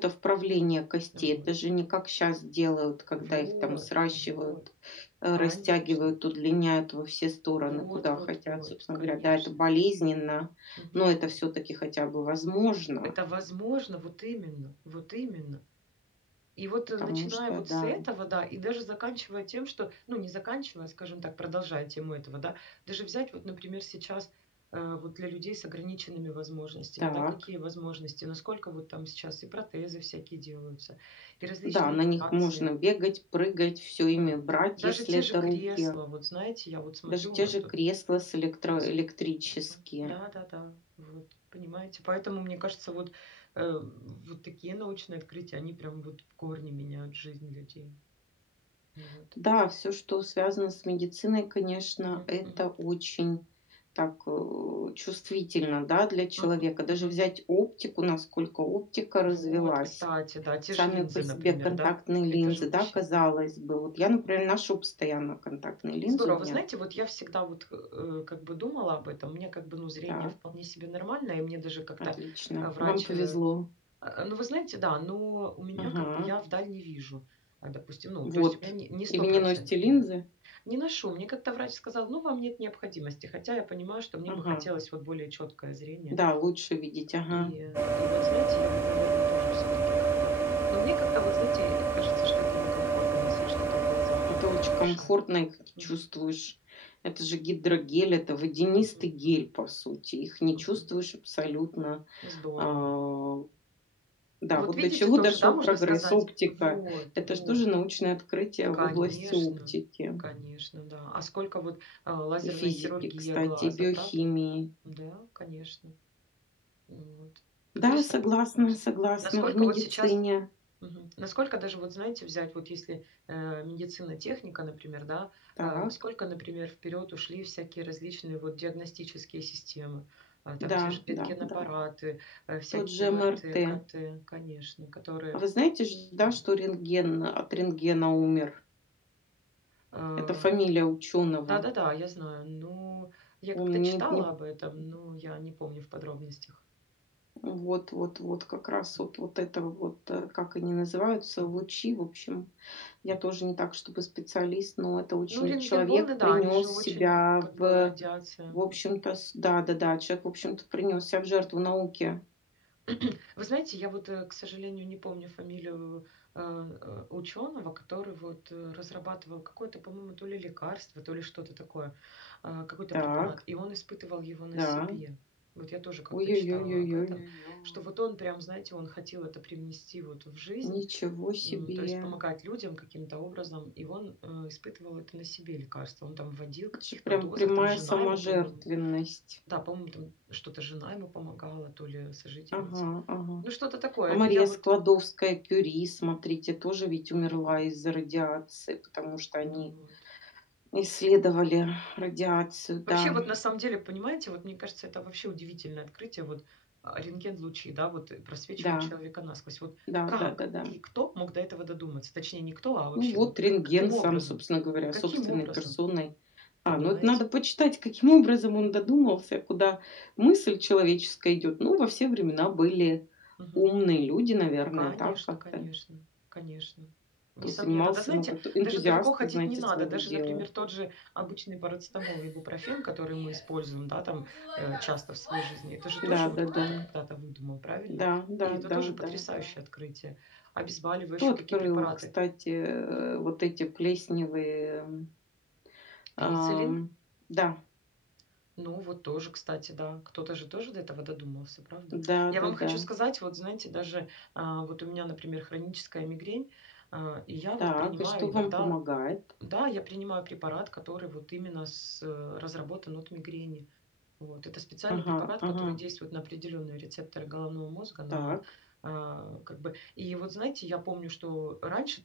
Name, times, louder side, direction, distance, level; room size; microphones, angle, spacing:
voice 1, 0.0-4.5 4.8-8.2 8.5-8.6 8.9-13.1 17.1-18.0 27.0-27.3 31.6-35.9 37.1-40.1 49.0-53.4 54.0-60.0 60.8-61.0 61.4-66.6 70.1-70.3 72.2-73.6 75.8-76.3 78.2-78.5 79.1-80.2 84.3-84.6 86.1-87.5 94.3-95.5 95.8-103.5 104.4-107.0 107.3-110.2 112.6-112.9 113.4-114.7 117.7-119.7 120.0-120.4 125.6-125.9 130.6-131.6 132.7-133.8 135.3-138.5 140.3-141.6 143.5-144.2 147.4-157.9 158.5-162.2 172.9-173.3 174.5-175.0 176.1-177.8 180.6-182.2 186.8-189.4 192.5-193.4 194.1-199.7 200.1-200.3 200.7-203.2 208.6-208.9 209.9-210.7 213.0-214.2 214.5-216.1 216.4-223.0 223.6-225.1 225.5-225.7 227.4-228.2 228.5-229.0 229.3-229.5 229.8-230.4 236.0-236.8 237.9-239.5 241.2-241.9 242.2-245.1 245.7-246.9 247.3-247.6 251.9-252.8 257.6-259.2 264.9-265.8 268.1-268.4, left 2 dB, 40° left, 0.7 m, -29 dB
voice 2, 1.1-1.5 3.2-3.9 4.1-4.6 5.4-5.7 7.7-8.7 9.0-9.5 10.8-11.1 13.2-15.6 16.6-24.3 24.7-32.7 34.1-34.4 34.8-37.5 38.8-38.9 39.7-41.2 41.5-48.0 49.0-49.2 52.1-52.7 55.3-55.4 56.4-56.5 56.9-57.2 59.3-61.9 62.4-62.9 66.1-73.4 74.0-77.2 77.6-80.0 80.5-86.2 87.3-89.6 90.0-90.3 90.7-94.5 94.7-95.1 95.8-96.0 98.8-99.1 100.5-100.9 102.2-102.9 104.5-106.2 106.5-107.6 108.7-109.7 110.2-114.3 114.8-115.9 116.9-117.3 117.9-118.1 118.6-118.8 119.2-120.1 120.8-123.0 123.3-135.4 139.9-140.5 141.5-143.6 143.8-146.4 149.0-149.1 151.4-151.6 155.3-158.6 158.9-159.0 162.9-175.2 175.6-176.0 176.3-180.8 181.4-188.6 189.5-192.7 193.4-194.6 195.5-195.7 197.1-197.5 199.4-199.9 202.9-206.6 206.8-209.7 210.1-210.3 210.6-213.3 213.8-214.4 214.9-215.8 216.7-217.1 218.5-218.7 223.4-223.7 224.7-226.0 226.3-226.9 227.4-236.6 236.9-238.0 238.4-242.1 246.2-246.8 248.6-258.7 259.4-263.6 264.2-268.6 268.8-272.0, right 2 dB, 65° right, 0.8 m, -37 dB
sound 1, 87.7-94.9, right 5 dB, 10° right, 0.7 m, -27 dB
Female speech woman speaking / Yell, 231.9-232.3 232.6-233.5 234.1-236.9, left 1 dB, 70° left, 1.9 m, -42 dB
4.9 x 4.2 x 2.2 m
head